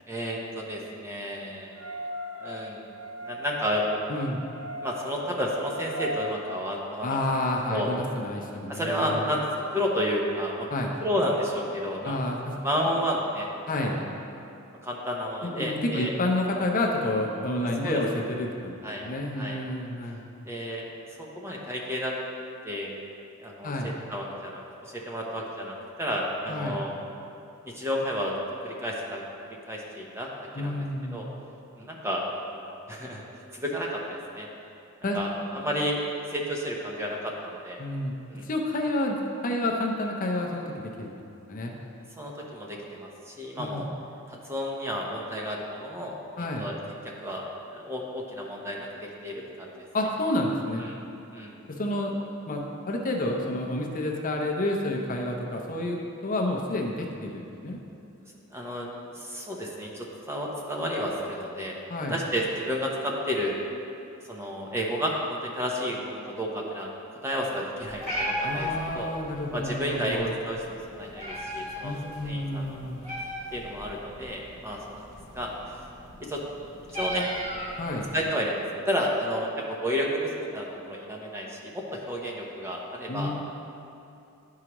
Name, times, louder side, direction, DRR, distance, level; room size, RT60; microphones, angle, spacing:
voice 1, 0.1-1.9 2.4-2.8 3.2-4.0 4.8-7.2 7.5-7.9 8.7-9.4 9.7-10.7 11.0-12.2 12.6-13.5 13.8-14.0 14.8-16.1 17.8-18.0 18.8-19.1 19.4-19.6 20.5-20.9 21.2-22.1 22.6-22.9 23.4-26.9 27.6-28.4 28.6-29.2 29.7-30.3 30.6-30.7 31.1-31.3 31.8-32.6 32.9-33.2 33.5-34.5 35.1-36.0 36.3-37.8 38.3-38.4 42.2-43.9 44.3-46.8 47.2-49.9 50.8-51.0 51.3-51.5 58.5-61.8 62.1-63.6 64.3-66.9 67.2-69.1 69.5-72.0 72.2-72.9 73.5-75.0 75.3-75.5 76.2-76.4 76.9-77.3 78.1-83.3, equal, 10° right, -2 dB, 0.7 m, -31 dB
sound 1, 1.7-6.2, equal, 70° right, 0.7 m, -39 dB
voice 2, 4.1-4.4 7.0-9.3 10.7-10.9 12.0-12.6 13.7-14.0 15.4-18.8 19.0-20.2 23.6-23.9 26.5-26.8 30.5-31.2 35.0-35.2 37.8-38.1 38.4-41.7 43.6-43.8 46.4-46.7 49.9-50.9 51.7-52.1 52.5-57.8 61.9-62.2 68.4-70.3 71.8-73.0 77.8-78.1 83.1-83.4, left 1 dB, 40° left, 1 dB, 0.6 m, -29 dB
Meow, 67.8-78.2, equal, 30° right, 1.5 m, -37 dB
10.5 x 4.7 x 3.0 m, 2.7 s
head